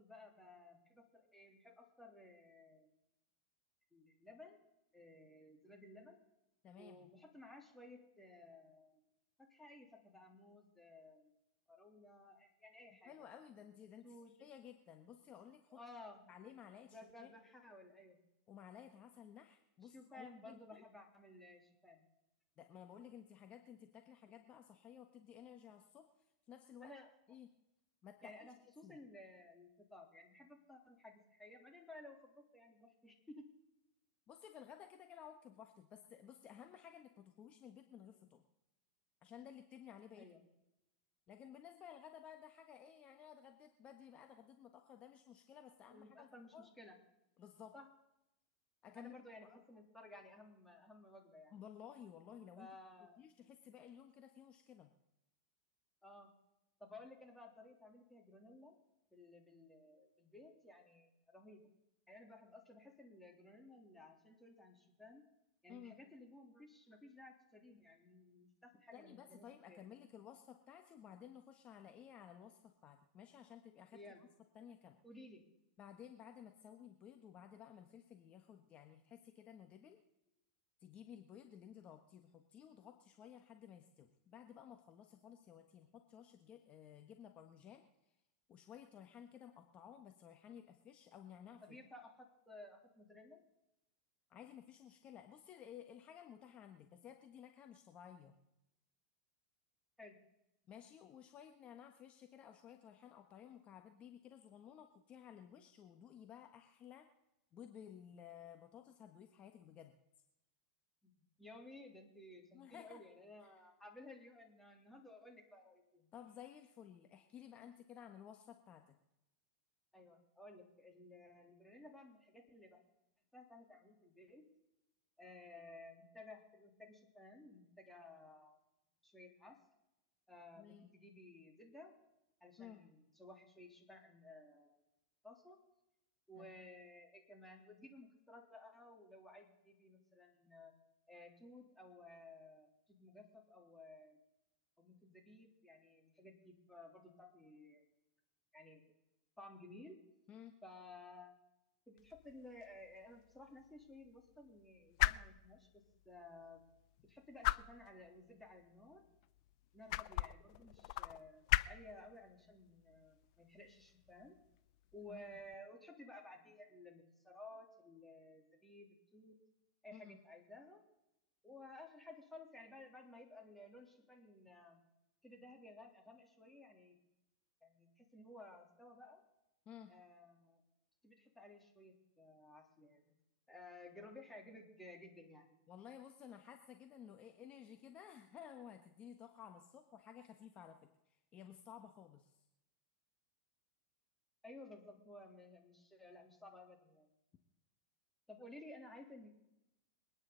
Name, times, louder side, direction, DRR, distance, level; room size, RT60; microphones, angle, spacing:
voice 1, 0.0-2.9 3.9-4.6 4.9-6.2 6.8-9.0 9.4-11.3 11.7-13.1 14.0-14.3 15.7-16.2 16.9-18.2 19.9-22.0 26.8-27.1 28.2-33.5 40.2-40.4 45.9-47.0 47.7-47.9 48.9-51.5 52.6-53.2 56.0-56.3 56.8-58.8 59.1-61.6 62.1-65.2 65.6-69.8 73.9-74.2 75.0-75.4 91.6-93.4 100.0-100.2 111.0-111.1 111.4-116.1 119.9-122.8 123.3-124.4 125.2-128.6 129.0-129.6 130.3-131.9 132.4-134.8 135.2-135.6 136.3-140.7 141.1-144.2 144.8-147.8 148.5-148.9 149.4-150.0 150.6-151.3 151.9-156.6 157.0-159.0 159.7-164.4 164.9-169.4 169.8-170.8 171.4-174.8 175.2-177.0 177.6-179.2 179.9-180.6 181.0-183.1 183.5-185.6 194.4-197.1 198.3-199.4, left 2 dB, 5° left, 1 dB, 3.4 m, -57 dB
voice 2, 6.6-7.1 13.0-15.8 16.3-17.3 18.5-20.8 22.6-26.1 26.5-26.9 27.3-27.5 28.0-28.5 28.8-29.0 34.3-38.4 39.2-40.3 41.3-46.7 47.4-47.7 48.8-49.1 49.4-49.6 51.5-52.7 53.2-54.9 65.7-66.0 68.9-74.3 74.5-75.0 75.8-80.0 80.8-87.9 88.5-91.8 94.3-98.3 100.7-107.1 107.5-110.0 112.5-113.0 113.4-113.5 116.1-119.0 130.6-130.9 132.6-132.8 136.4-136.5 150.3-150.6 165.1-165.2 169.9-170.2 179.6-179.9 185.7-190.8 191.1-192.5, left 9 dB, 35° left, 5 dB, 1.4 m, -56 dB
sound 1, 152.0-165.5, left 18 dB, 60° left, 0.5 m, -42 dB
27.0 x 9.9 x 4.0 m, 0.88 s
hypercardioid pair, 115°, 4 cm